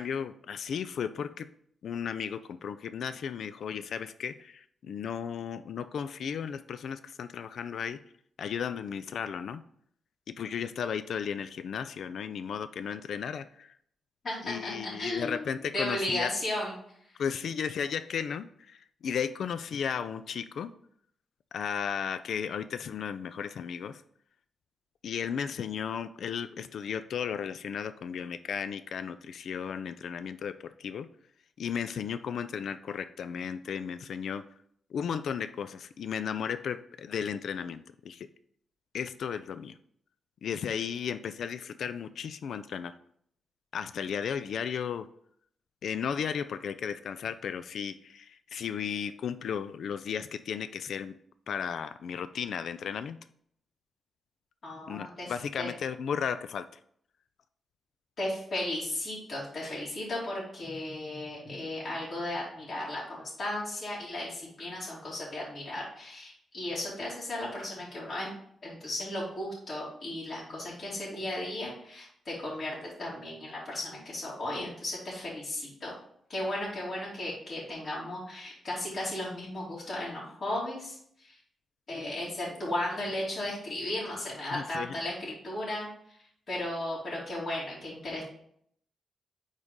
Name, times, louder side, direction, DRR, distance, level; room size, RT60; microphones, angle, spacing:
voice 1, 0.0-1.5 1.8-8.0 8.4-9.6 10.3-13.8 14.4-16.3 17.2-20.7 21.5-24.0 25.0-31.1 31.6-34.4 34.9-38.3 38.9-39.7 40.4-42.9 43.7-45.1 45.8-51.2 51.5-53.2 54.9-56.8 84.5-84.9, left 7 dB, 65° left, 12 dB, 0.3 m, -35 dB
voice 2, 14.2-16.7 17.0-17.2 54.6-55.7 58.2-68.3 68.6-75.9 76.3-81.4 81.9-86.2 86.5-88.2, left 1 dB, 40° left, -6 dB, 2.6 m, -35 dB
9.6 x 4.1 x 3.6 m, 0.66 s
wide cardioid pair, 145°, 0 cm